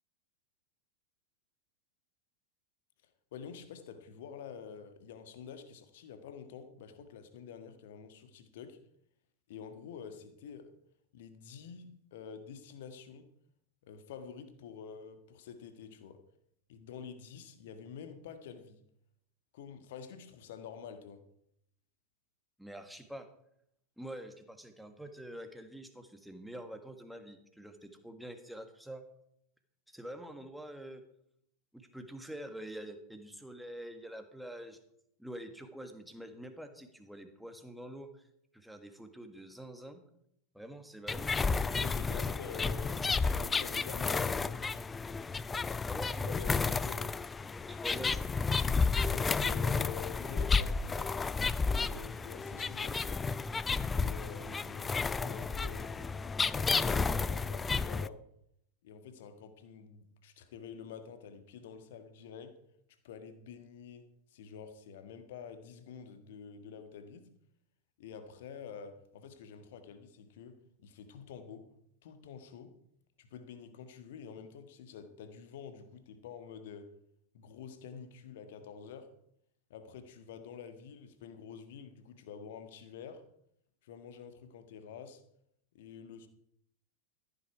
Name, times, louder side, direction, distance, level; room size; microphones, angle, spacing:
voice 1, 3.3-8.8 9.5-10.7 11.1-13.2 13.8-16.2 16.7-18.8 19.5-21.2 41.6-44.8 46.2-47.0 49.0-53.2 53.9-58.2 58.8-62.6 63.0-67.3 68.0-71.7 72.0-72.8 73.2-76.9 77.3-79.1 79.7-83.3 83.8-85.2 85.7-86.3, left 7 dB, 55° left, 1.6 m, -48 dB
voice 2, 22.6-23.3 24.0-29.0 29.9-31.0 31.7-34.8 35.2-38.2 38.5-40.0 40.5-41.8 42.1-42.4 45.8-46.6 47.0-47.1 47.5-48.2, right 1 dB, ahead, 1.6 m, -46 dB
sound 1, 41.1-58.1, left 4 dB, 15° left, 0.4 m, -32 dB
14.5 x 9.7 x 4.7 m
figure-of-eight pair, 90°, 0 cm